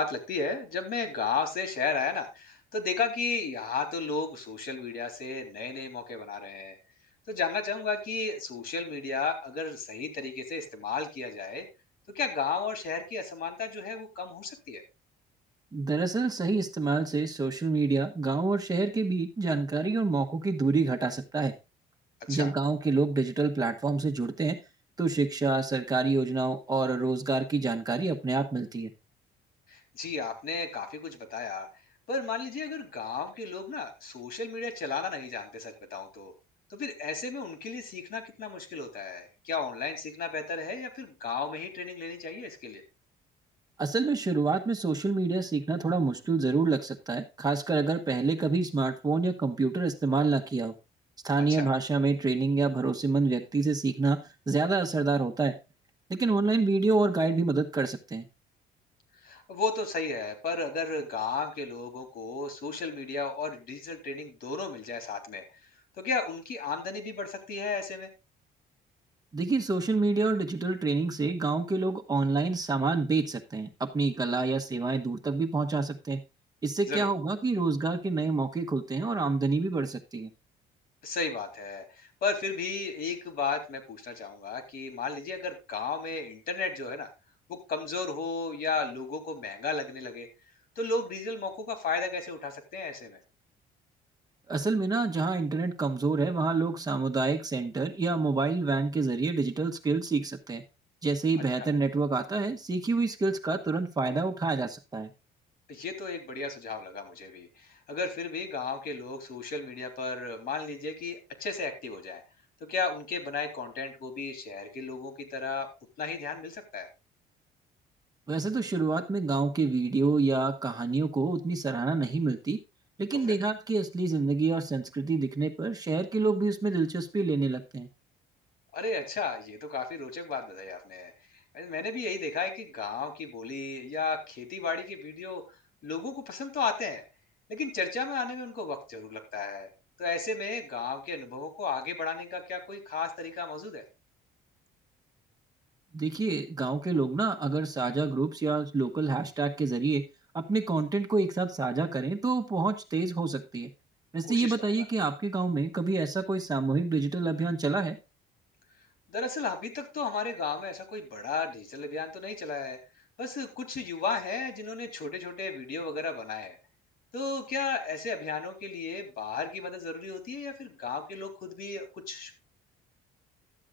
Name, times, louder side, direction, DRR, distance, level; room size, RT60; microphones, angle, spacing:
voice 1, 0.0-6.8 7.3-11.7 12.1-14.8 22.3-22.5 29.7-31.7 32.1-36.3 36.7-42.8 51.5-51.7 59.2-65.4 66.0-68.1 76.9-77.1 81.0-87.1 87.5-90.3 90.8-93.2 101.6-101.7 105.7-112.2 112.6-115.7 116.0-116.9 123.3-123.4 128.7-131.1 131.5-135.4 135.8-137.0 137.5-139.7 140.0-143.8 154.2-154.8 159.1-162.8 163.2-166.6 167.1-172.3, left 4 dB, 65° left, 8 dB, 3.5 m, -34 dB
voice 2, 15.7-21.5 22.3-24.6 25.0-28.9 43.8-50.7 51.2-55.6 56.1-58.3 69.3-76.2 76.6-80.3 94.5-100.6 101.0-105.1 118.3-122.6 123.0-127.9 145.9-150.1 150.3-153.7 154.1-158.0, right 3 dB, 20° right, 5 dB, 1.3 m, -28 dB
12.5 x 7.5 x 3.7 m, 0.26 s
cardioid pair, 110°, 17 cm